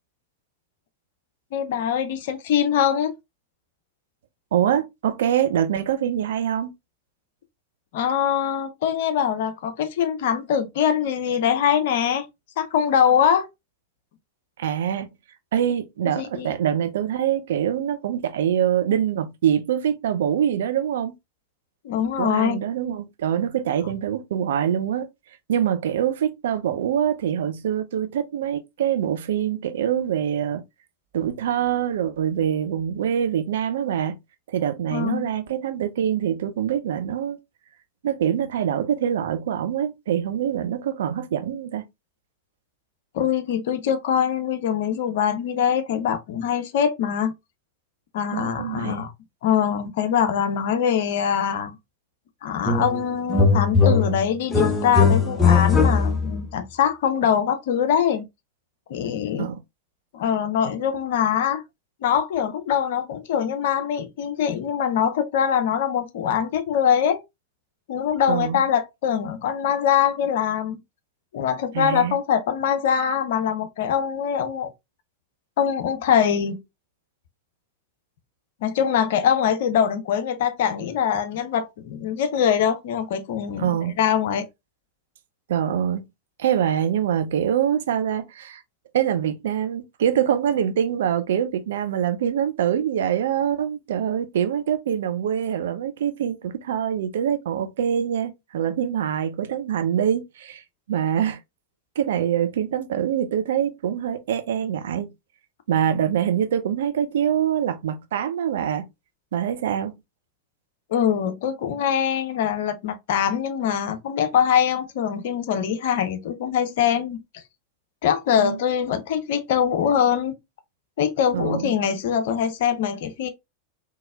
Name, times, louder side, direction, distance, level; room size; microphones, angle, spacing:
voice 1, 1.5-3.1 7.9-12.3 12.6-13.5 16.2-16.5 21.8-22.6 34.9-35.3 43.1-47.3 48.1-49.1 49.4-51.8 52.4-58.2 58.9-59.5 60.1-61.6 62.0-67.2 67.9-70.8 71.3-74.7 75.6-76.6 78.6-84.5 110.9-117.2 118.0-120.3 121.0-123.3, left 8 dB, 55° left, 0.6 m, -23 dB
voice 2, 4.5-6.7 14.6-15.2 15.5-21.1 22.2-25.1 25.5-30.6 31.1-34.2 34.5-37.4 38.0-41.8 48.3-49.0 59.4-59.6 68.3-68.6 71.7-72.2 83.6-83.9 85.5-86.1 86.4-88.6 88.9-100.6 100.9-101.4 102.0-105.1 105.7-108.9 109.3-109.9 118.4-118.6 121.3-121.8, right 9 dB, 60° right, 0.4 m, -24 dB
sound 1, 52.7-53.0 53.3-56.4, left 5 dB, 15° left, 0.8 m, -19 dB
3.9 x 2.8 x 2.3 m
figure-of-eight pair, 90°, 0 cm